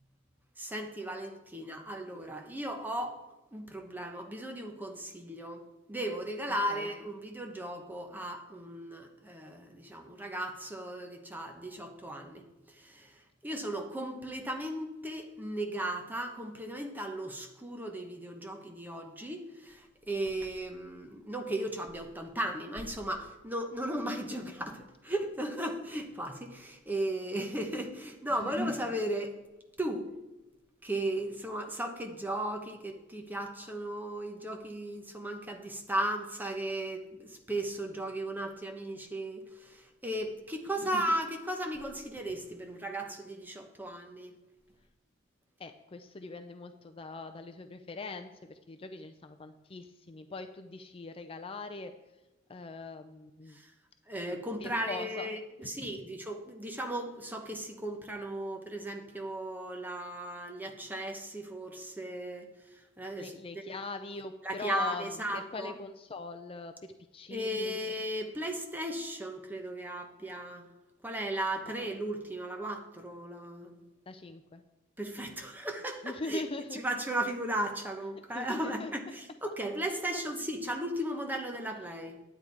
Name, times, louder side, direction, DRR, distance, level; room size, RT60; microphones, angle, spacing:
voice 1, 0.6-3.2 3.5-12.4 12.8-13.1 13.4-29.4 29.8-30.1 30.8-44.3 53.5-53.7 54.1-62.5 63.0-63.3 63.6-63.7 64.4-65.7 67.3-70.6 71.0-73.8 75.0-76.4 76.8-82.2, right 1 dB, 10° right, 4 dB, 1.1 m, -36 dB
voice 2, 45.6-51.9 52.5-53.6 54.6-55.3 55.6-56.0 63.2-67.8 74.1-74.6 76.0-76.8 78.3-78.9, left 3 dB, 30° left, 7 dB, 0.5 m, -42 dB
10.5 x 8.9 x 4.7 m, 1.1 s
head